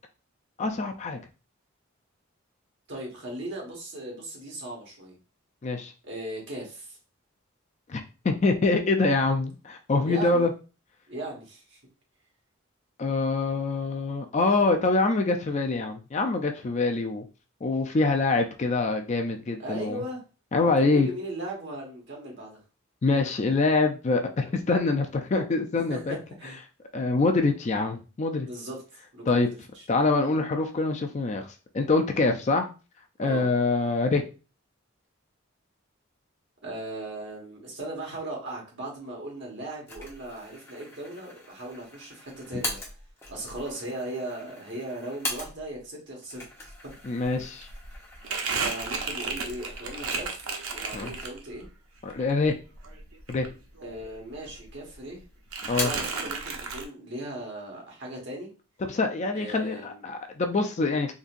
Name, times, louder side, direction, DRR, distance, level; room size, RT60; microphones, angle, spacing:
voice 1, 0.6-1.2 5.6-5.9 7.9-10.5 13.0-17.2 17.6-20.0 20.5-21.1 23.0-26.2 26.9-28.5 29.3-29.5 29.9-31.5 31.7-32.7 33.2-34.3 47.0-47.7 50.9-51.1 52.0-52.6 53.3-53.5 55.7-55.9 58.8-61.1, left 3 dB, 35° left, 5 dB, 0.3 m, -25 dB
voice 2, 2.9-5.2 6.0-7.0 10.0-10.4 11.1-11.8 19.6-20.2 20.8-22.6 25.7-26.6 28.4-28.8 29.1-29.8 33.2-33.5 36.6-42.8 43.3-46.4 48.6-50.3 50.7-51.6 53.8-55.2 55.8-58.5 59.3-60.0, right 1 dB, 55° right, -1 dB, 1.3 m, -38 dB
sound 1, 39.9-45.9 46.2-51.7 52.1-52.2 53.0-53.7 54.0-54.8 55.1-56.2, left 1 dB, 10° left, 0.9 m, -40 dB
Crumpling crinkling, 46.9-47.0 47.2-51.7 52.0-54.2 54.4-55.2 55.5-56.9, right 4 dB, 85° right, 0.7 m, -34 dB
3.9 x 2.7 x 2.5 m, 0.33 s
head